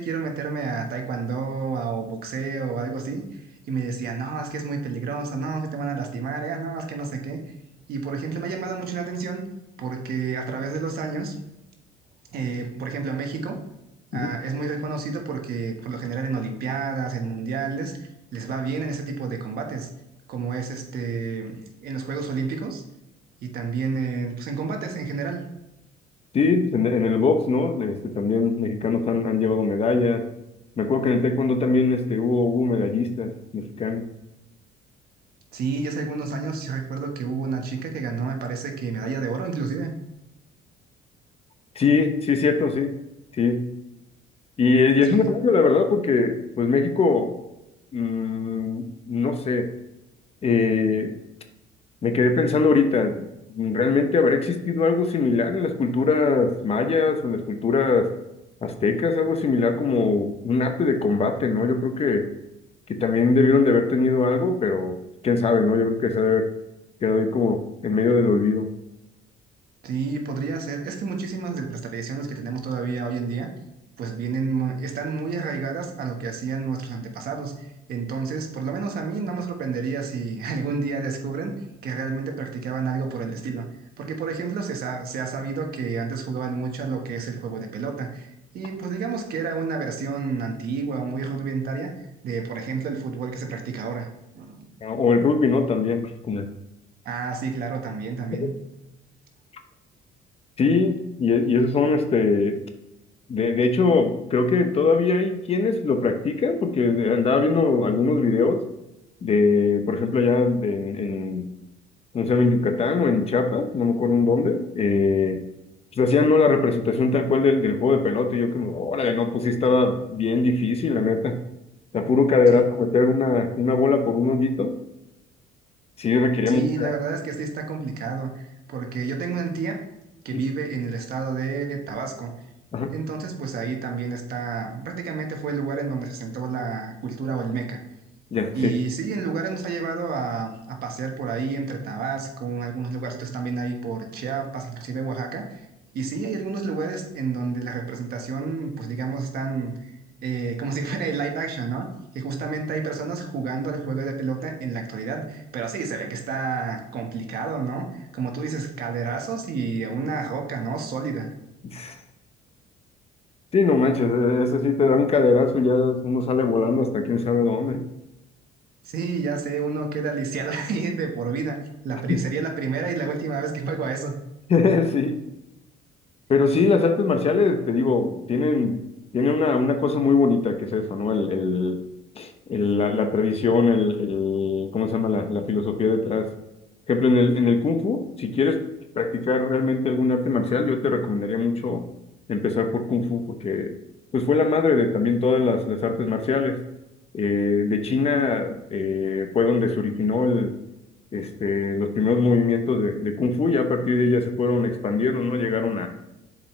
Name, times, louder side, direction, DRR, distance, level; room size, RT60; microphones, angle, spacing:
voice 1, 0.0-7.4 7.9-9.4 9.8-11.3 12.3-13.6 14.1-19.9 20.3-22.8 23.4-25.4 35.5-39.9 45.1-45.3 69.8-73.5 74.0-81.5 81.8-83.7 84.0-94.1 94.3-94.7 97.0-98.6 122.5-122.6 126.5-129.8 130.2-132.3 132.9-137.8 138.5-145.7 145.9-149.9 150.2-151.9 152.1-161.3 168.8-171.6 171.8-174.1, right 5 dB, 65° right, 3 dB, 1.3 m, -29 dB
voice 2, 26.3-30.2 30.8-34.1 41.8-43.0 43.3-43.7 44.6-47.3 47.9-49.7 50.4-51.2 52.0-53.3 53.5-58.1 58.6-62.3 62.9-65.0 65.2-66.5 67.0-68.7 94.8-96.5 100.6-102.6 103.3-108.6 109.2-111.5 112.1-115.4 116.0-121.4 121.9-124.8 126.0-126.9 130.3-130.4 132.7-132.9 138.3-138.7 161.6-161.9 163.5-167.9 172.1-172.2 174.5-175.2 176.3-178.8 179.1-181.8 182.2-186.3 186.9-188.6 189.0-191.8 192.3-193.7 194.1-196.6 197.1-200.5 201.1-205.9, left 4 dB, 35° left, 8 dB, 0.8 m, -22 dB
7.2 x 4.9 x 3.1 m, 0.92 s
cardioid pair, 110°, 17 cm